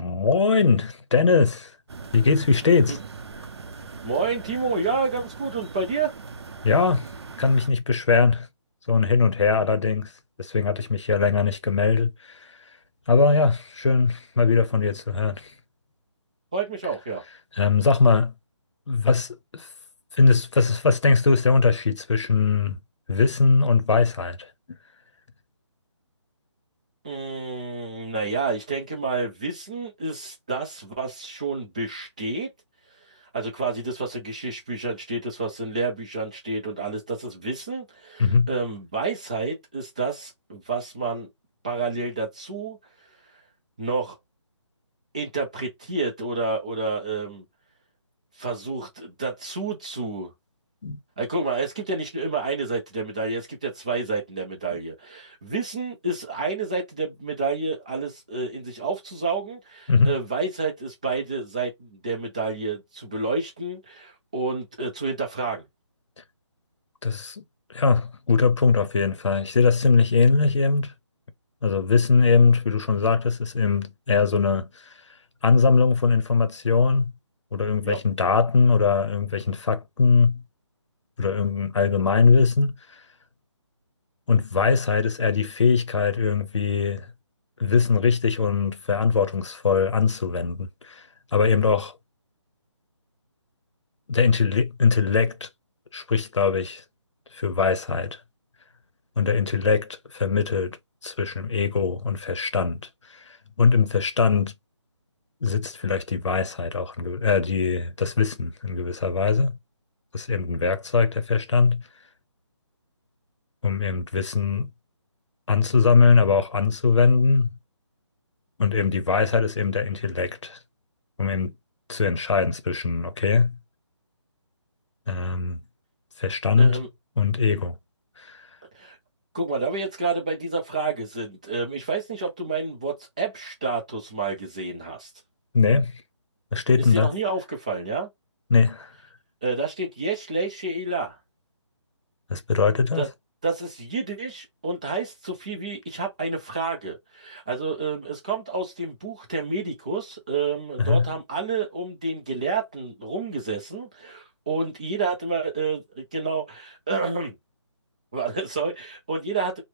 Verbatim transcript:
Moin, Dennis. Wie geht's, wie steht's? Moin Timo, ja, ganz gut. Und bei dir? Ja, kann mich nicht beschweren. So ein Hin und Her allerdings. Deswegen hatte ich mich hier länger nicht gemeldet. Aber ja, schön mal wieder von dir zu hören. Freut mich auch, ja. Ähm, sag mal, was findest, was, ist- was denkst du, ist der Unterschied zwischen Wissen und Weisheit? Mm, naja, ich denke mal, Wissen ist das, was schon besteht. Also quasi das, was in Geschichtsbüchern steht, das, was in Lehrbüchern steht und alles, das ist Wissen. Mhm. Ähm, Weisheit ist das, was man parallel dazu noch interpretiert oder, oder ähm, versucht dazu zu. Also guck mal, es gibt ja nicht nur immer eine Seite der Medaille, es gibt ja zwei Seiten der Medaille. Wissen ist eine Seite der Medaille, alles äh, in sich aufzusaugen. Mhm. Äh, Weisheit ist beide Seiten der Medaille zu beleuchten und äh, zu hinterfragen. Das, ja, guter Punkt auf jeden Fall. Ich sehe das ziemlich ähnlich eben. Also Wissen eben, wie du schon sagtest, ist eben eher so eine Ansammlung von Informationen oder Ja, irgendwelchen Daten oder irgendwelchen Fakten oder irgendein Allgemeinwissen. Und Weisheit ist eher die Fähigkeit, irgendwie Wissen richtig und verantwortungsvoll anzuwenden. Aber eben auch der Intelle- Intellekt spricht, glaube ich, für Weisheit. Und der Intellekt vermittelt zwischen Ego und Verstand. Und im Verstand sitzt vielleicht die Weisheit auch, in, gew- äh, die, das Wissen in gewisser Weise. Das ist eben ein Werkzeug, der Verstand, um eben Wissen anzusammeln, aber auch anzuwenden. Und eben die Weisheit ist eben der Intellekt, um eben zu entscheiden zwischen, okay, ähm, Verstand ähm, und Ego. guck mal, da wir jetzt gerade bei dieser Frage sind, ähm, ich weiß nicht, ob du meinen WhatsApp-Status mal gesehen hast. Nee, was steht Ist denn dir noch da? nie aufgefallen, ja? Nee, Äh, da steht Yesh Lei She'ilah. was bedeutet Das, das? das ist Jiddisch und heißt so viel wie ich habe eine Frage. Also ähm, es kommt aus dem Buch der Medikus. Ähm, dort Aha. haben alle um den Gelehrten rumgesessen und jeder hat immer äh, genau sorry, und jeder hat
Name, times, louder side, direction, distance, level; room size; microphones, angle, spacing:
voice 1, 0.0-1.7 2.1-3.0 6.6-7.1 7.4-8.5 8.9-10.1 10.4-12.1 13.1-15.5 17.6-18.3 18.9-19.7 20.1-22.8 23.1-24.4 38.2-38.5 50.8-51.0 59.9-60.2 67.0-67.4 67.7-70.9 71.6-74.7 75.4-77.1 77.5-80.4 81.2-82.7 84.3-87.1 87.6-91.0 91.3-91.9 94.1-95.5 95.9-96.8 97.3-98.2 99.2-100.8 101.0-102.8 103.6-104.5 105.4-109.5 110.1-111.8 113.6-114.7 115.5-117.5 118.6-120.6 121.2-121.5 121.9-123.6 125.1-125.6 126.2-126.8 127.2-127.7 128.2-128.4 135.5-135.9 136.5-137.1 138.5-138.9 142.3-143.0 150.8-151.1, left 5 dB, 80° left, 0.7 m, -21 dB
sound 1, 1.9-7.7, right 4 dB, 65° right, 0.6 m, -40 dB
voice 2, 4.0-6.1 16.5-17.2 27.0-32.5 33.1-41.3 41.6-42.8 43.8-44.2 45.1-47.4 48.4-50.3 51.2-65.7 77.8-78.0 126.6-126.9 128.7-129.0 129.3-135.1 136.8-138.1 139.4-141.2 143.0-143.1 143.4-157.4 158.1-159.6, right 4 dB, 15° right, 0.4 m, -29 dB
3.0 x 2.1 x 3.2 m
hypercardioid pair, 170°, 15 cm